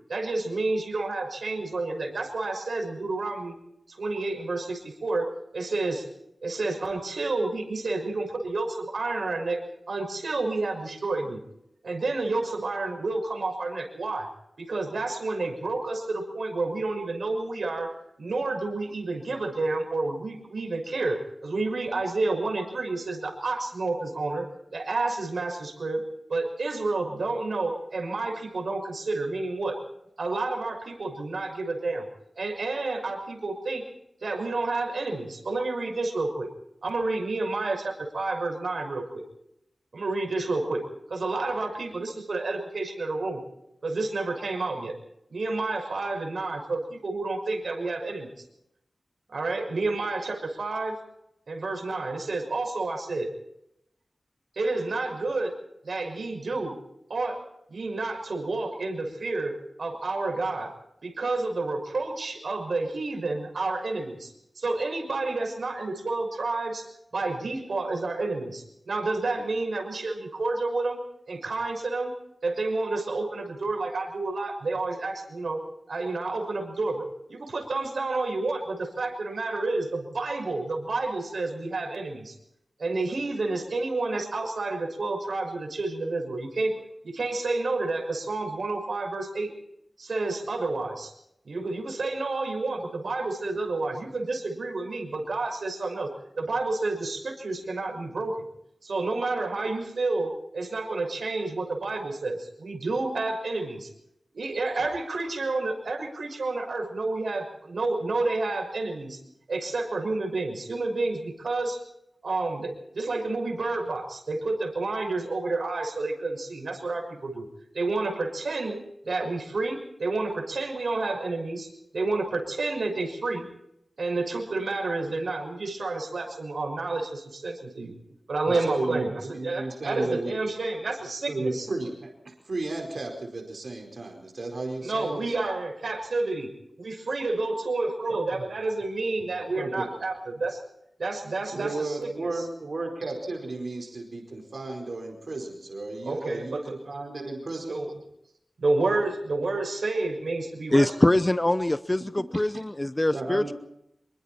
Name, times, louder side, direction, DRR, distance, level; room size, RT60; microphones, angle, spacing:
voice 1, 0.1-3.6 3.9-5.3 5.5-6.1 6.4-9.6 9.9-11.4 11.8-14.3 14.6-17.9 18.2-24.5 24.7-26.0 26.3-29.8 30.2-32.1 32.4-33.8 34.2-36.5 36.8-39.2 39.9-40.8 41.1-43.4 43.8-44.9 45.3-48.3 49.3-51.0 51.5-53.3 54.5-55.5 55.8-56.7 57.1-57.4 57.7-59.5 59.8-60.7 61.0-66.8 67.1-71.0 71.3-72.1 72.4-75.6 75.9-82.4 82.8-89.5 90.0-91.1 91.4-96.1 96.4-98.5 98.8-103.9 104.3-109.2 109.5-111.8 112.2-117.5 117.7-118.8 119.0-123.5 124.0-128.0 128.3-131.7 134.8-136.5 136.8-140.6 141.0-142.4 146.0-146.7 147.7-147.9 148.6-151.1, right 3 dB, 80° right, 3 dB, 6.1 m, -30 dB
voice 2, 128.5-130.4 131.3-135.3 139.6-139.9 141.5-147.8 152.3-152.4 153.1-153.5, right 2 dB, 65° right, 2 dB, 4.8 m, -34 dB
voice 3, 150.7-153.5, left 1 dB, 20° left, 12 dB, 0.8 m, -23 dB
26.5 x 23.0 x 4.4 m, 0.80 s
wide cardioid pair, 95°, 0 cm